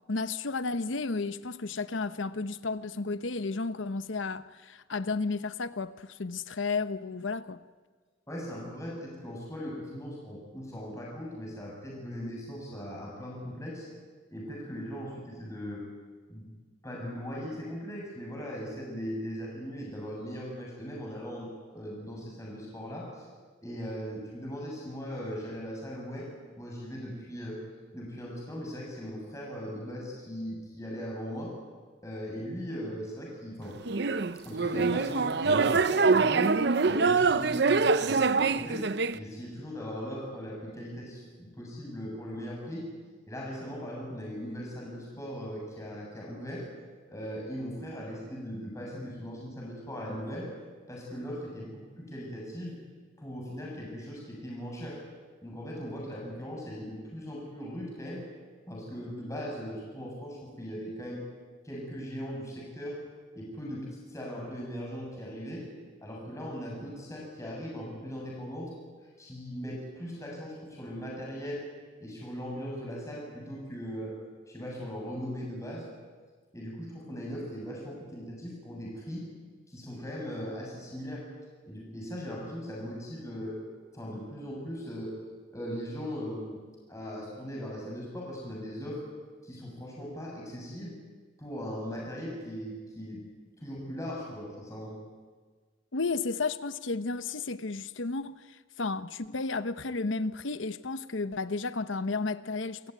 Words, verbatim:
On a suranalysé et je pense que chacun a fait un peu du sport de son côté et les gens ont commencé à, à bien aimer faire ça, quoi, pour se distraire ou voilà, quoi. Ouais, c'est un peu vrai. Peut-être qu'en soi, le quotidien, on se rend- on s'en rend pas compte, mais ça a peut-être donné naissance à, à plein de complexes. Et peut-être que les gens ensuite essaient de, pas de noyer ces complexes, mais voilà, essaient de les, de les atténuer et d'avoir une meilleure image d'eux-mêmes en allant euh, dans ces salles de sport-là. Et euh, tu me demandais si moi euh, j'allais à la salle. Ouais, moi j'y vais depuis, euh, depuis un petit temps, mais c'est vrai que c'est mon frère euh, de base qui, qui allait avant moi. Euh, et lui, euh, c'est vrai qu'il. Enfin, Here. We're No, big. there's more. No, the first time I ever heard it. No, no, there's there's a, there's a big there's a big. Essayer toujours d'avoir l'offre la plus qualitative possible pour le meilleur prix. Et là, récemment, par exemple, on a eu une nouvelle salle de sport euh, qui a, qui a ouvert. Euh, et mon frère a décidé de, de passer de son ancienne salle de sport à la nouvelle parce que l'offre était beaucoup plus qualitative pour au final quelque chose qui était moins cher. Donc en fait, on voit que la concurrence elle est de plus en plus rude quand même. Enfin, parce que de base, euh, surtout en France, je trouve qu'il y avait quand même quelques géants du secteur et peu de petites salles un peu émergentes qui arrivaient. Alors que là, on a d'autres salles qui arrivent un peu plus indépendantes, qui mettent plus l'accent, je trouve, sur le matériel et sur l'ambiance de la salle plutôt que, euh, je sais pas, sur leur renommée de base. Et du coup, je trouve qu'on a une offre qui est vachement plus qualitative pour des prix qui sont quand même euh, assez similaires. Et, du- et ça, j'ai l'impression que ça motive euh, enfin, de plus en plus euh, euh, les gens euh, à se tourner vers la salle de sport parce qu'on a des offres qui sont franchement pas excessives pour un matériel qui est, qui est toujours plus large, quoi, sincèrement. Oui, et c'est ça, je pense, qui est bien aussi, c'est que justement, enfin, tu payes à peu près le même prix et je pense que bah, déjà, quand tu as un meilleur matériel, je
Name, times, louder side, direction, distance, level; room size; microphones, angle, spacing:
voice 1, 0.1-7.6 95.9-98.4 98.8-102.9, left 3 dB, 75° left, 0.9 m, -32 dB
voice 2, 8.3-13.9 14.3-15.8 16.3-16.5 16.8-23.3 23.6-26.3 26.6-27.6 27.9-31.5 32.0-33.8 34.4-36.5 36.8-38.9 39.1-42.8 43.3-46.7 47.1-50.5 50.9-52.8 53.2-55.0 55.4-58.2 58.7-61.2 61.6-63.0 63.4-65.7 66.0-68.7 69.2-71.6 72.0-74.1 74.5-75.9 76.5-79.3 79.7-81.2 81.7-83.6 83.9-85.1 85.5-86.6 86.9-89.0 89.4-91.0 91.4-93.2 93.6-94.9, equal, 15° left, 7.7 m, -39 dB
sound 1, 33.9-39.2, right 4 dB, 55° right, 0.7 m, -24 dB
28.0 x 16.0 x 9.6 m
head